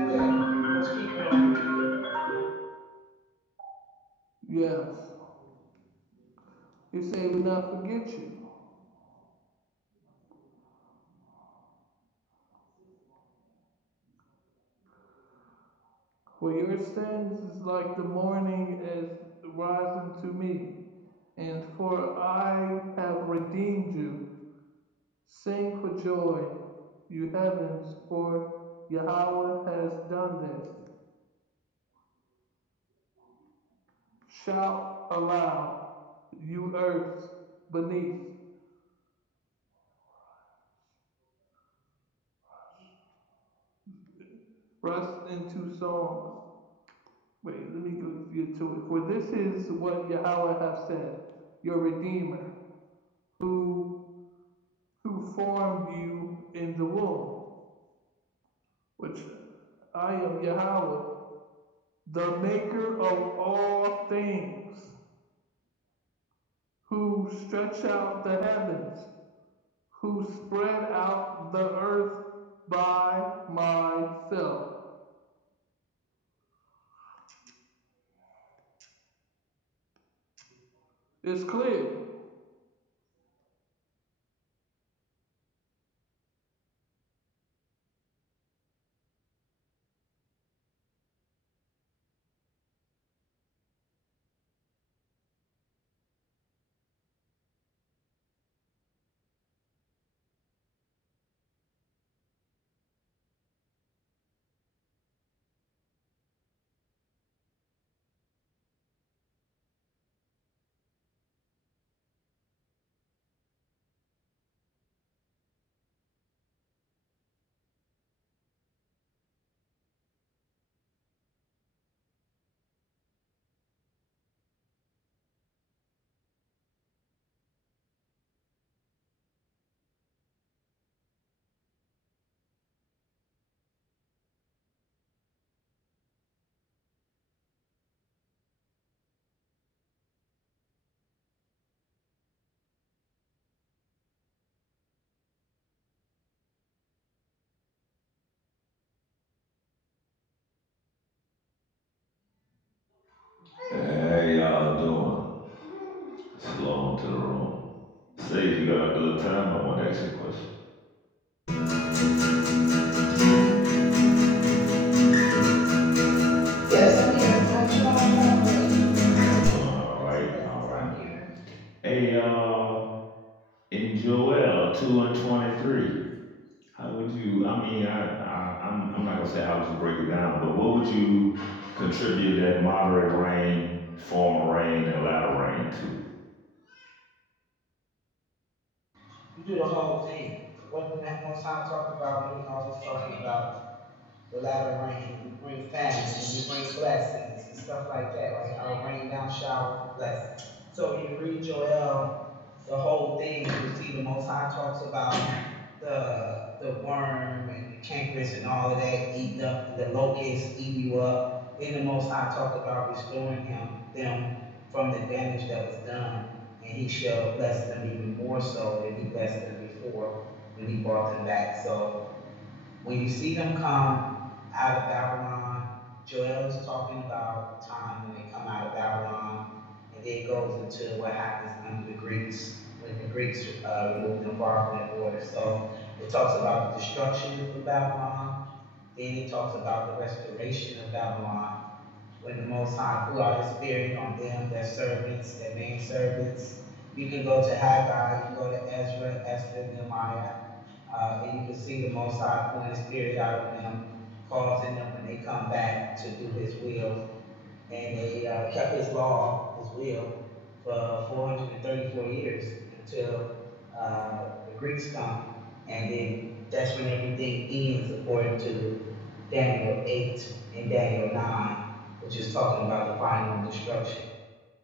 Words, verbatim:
Yes. He said he would not forget you. For your sins is like the morning as rising to me, and for I have redeemed you. Sing for joy, you heavens, for Yahweh has done this. Shout aloud, you earths beneath. Rust into song. Wait, let me get to it. For this is what Yahweh hath said, your Redeemer, who who formed you in the womb, which I am Yahweh, the maker of all things, who stretch out the heavens, who spread out the earth by myself. It's clear. Hey, y'all doing? Shalom to the room. Sage, you got a good time? I want to ask you a question. All right, all right. Hey, uh, in Joel two and twenty-three, how would you? I mean, I, I, I'm, I'm not gonna say how would you break it down, but what would you contribute that moderate rain, former rain, and latter rain to? You do the whole thing. What the Most High talked about when He always talking about the latter rain, we bring famine and we bring blessings and stuff like that, right? Our rain down showers of blessing. So when you read Joel, the whole thing, you see the Most High talks about the the worm and the cankerous and all of that eating up the locusts eating you up. Then the Most High talked about restoring him them from the damage that was done, and He shall bless them even more so than He blessed them before when He brought them back. So when you see them come out of Babylon, Joel is talking about the time when they come out of Babylon, and then it goes into what happens under the Greeks when the Greeks uh, remove them far from their borders. So it talks about the destruction of Babylon. Then it talks about the restoration of Babylon when the Most High pour out His Spirit on them, their servants, their manservants. You can go to Haggai, you can go to Ezra, Esther, Nehemiah, uh, and you can see the Most High pouring His Spirit out on them, causing them when they come back to do His will. And they uh, kept His law, His will, for four hundred thirty-four years until uh, the Greeks come. And then that's when everything ends according to Daniel eight and Daniel nine, which is talking about the final destruction.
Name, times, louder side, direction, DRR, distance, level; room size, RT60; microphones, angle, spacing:
voice 1, 0.0-2.5 166.7-171.3 188.9-193.6 194.2-225.7 226.0-274.0, equal, 20° right, -6 dB, 0.9 m, -30 dB
voice 2, 4.4-5.3 6.9-8.6 11.4-11.5 16.3-19.1 19.4-20.7 21.4-24.2 25.3-26.6 27.1-28.5 28.9-30.6 34.3-35.8 36.4-37.1 37.7-38.2 42.5-42.7 43.9-44.4 44.8-46.3 47.4-51.1 51.6-52.5 53.4-53.9 55.0-57.4 59.0-59.4 59.9-61.1 62.1-64.6 66.9-68.9 69.9-72.1 72.7-74.6 77.0-77.2 81.2-82.0, right 3 dB, 70° right, 4 dB, 0.4 m, -30 dB
voice 3, 153.5-157.5 158.2-160.4 169.2-170.9 171.5-171.6 171.8-172.8 173.7-175.9 176.7-186.0 186.7-186.9, left 1 dB, 55° left, -7 dB, 1.3 m, -26 dB
Acoustic guitar, 161.5-169.5, left 1 dB, 90° left, 1.5 m, -22 dB
4.2 x 2.6 x 2.9 m, 1.3 s
head